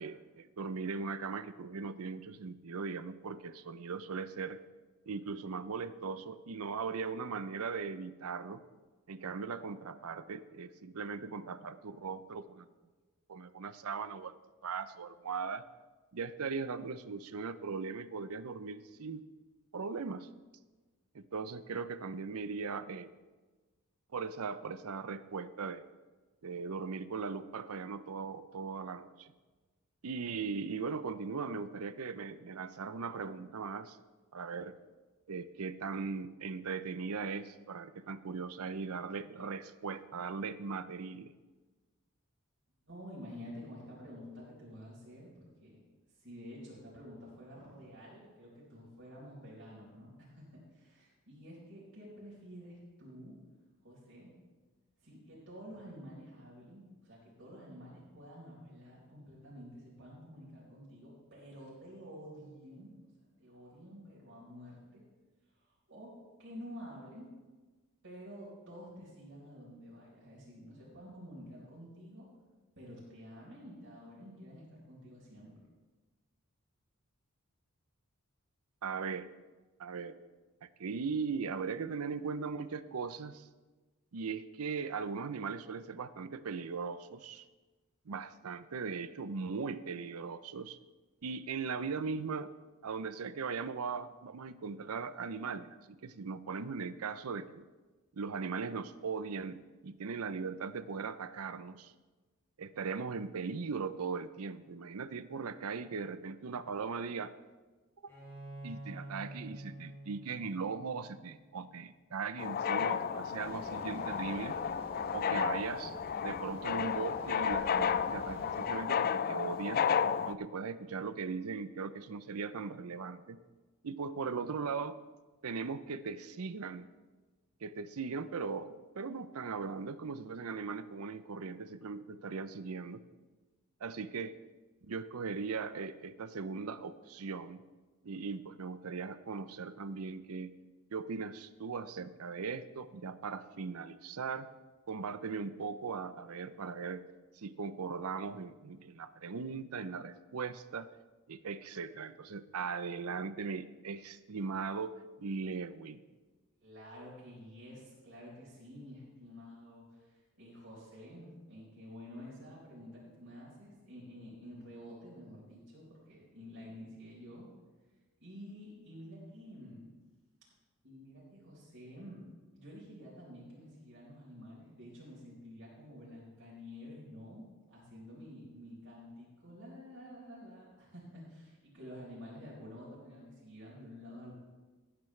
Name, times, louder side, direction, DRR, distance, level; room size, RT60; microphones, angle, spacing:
voice 1, 0.0-4.6 5.1-8.6 9.1-12.7 13.3-14.4 14.6-15.6 16.1-19.2 19.7-20.3 21.1-23.1 24.1-25.8 26.4-29.3 30.0-34.0 34.3-34.7 35.3-41.3 78.8-79.3 79.8-80.2 80.6-83.5 84.1-87.4 88.1-90.8 91.2-92.5 92.8-95.8 96.0-97.6 98.1-101.9 102.6-107.3 108.0-108.1 108.6-114.6 115.1-115.9 116.2-119.9 120.2-123.4 123.8-125.0 125.4-126.9 127.6-133.0 133.8-134.3 134.8-137.6 138.0-140.5 140.9-144.5 144.9-147.0 147.4-150.9 151.3-156.0, right 5 dB, 80° right, 14 dB, 0.6 m, -39 dB
voice 2, 42.9-45.8 46.2-53.3 53.8-54.3 55.0-62.9 63.4-65.0 65.6-66.1 66.4-67.3 68.0-72.2 72.8-75.5 156.6-167.5 168.2-169.9 170.8-172.3 172.5-184.3, equal, 60° right, -7 dB, 4.3 m, -50 dB
Bowed string instrument, 108.1-111.7, right 1 dB, 10° left, 4.0 m, -48 dB
sound 1, 112.4-120.3, left 7 dB, 40° left, 0.3 m, -33 dB
sound 2, 113.4-118.8, equal, 10° right, 2.9 m, -50 dB
17.0 x 10.5 x 3.3 m, 1.3 s
head